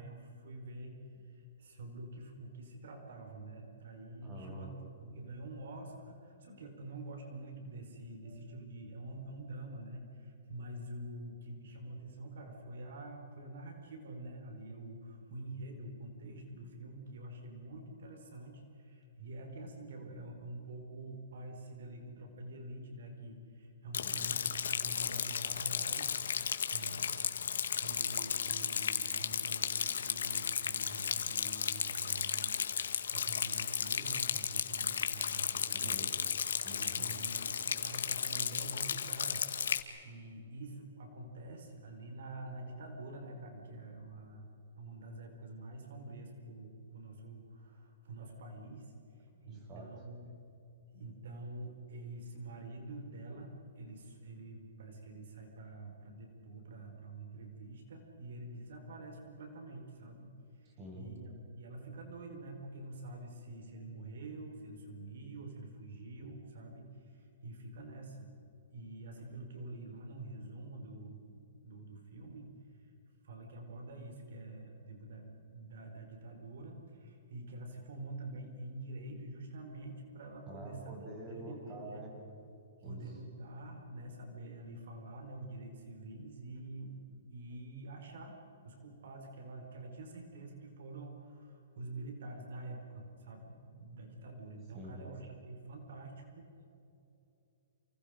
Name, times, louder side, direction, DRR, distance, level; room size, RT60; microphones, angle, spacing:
voice 1, 0.0-26.2 26.7-27.1 27.7-32.6 33.1-36.1 36.9-39.5 40.0-44.5 44.7-48.9 49.2-50.4 50.9-68.3 68.7-71.2 71.6-72.9 73.2-81.0 81.3-82.0 82.8-87.0 87.3-88.4 88.6-96.6, right 2 dB, 70° right, 3 dB, 4.7 m, -47 dB
voice 2, 4.2-4.7 24.0-24.3 35.5-36.2 36.6-37.1 49.4-49.9 60.8-61.1 80.5-82.1 82.8-83.1 87.5-87.6 94.7-95.0, right 1 dB, 20° right, 0 dB, 6.9 m, -47 dB
Rain, 23.9-39.8, left 7 dB, 85° left, 2.1 m, -34 dB
29.0 x 29.0 x 5.1 m, 2.8 s
hypercardioid pair, 160°, 0 cm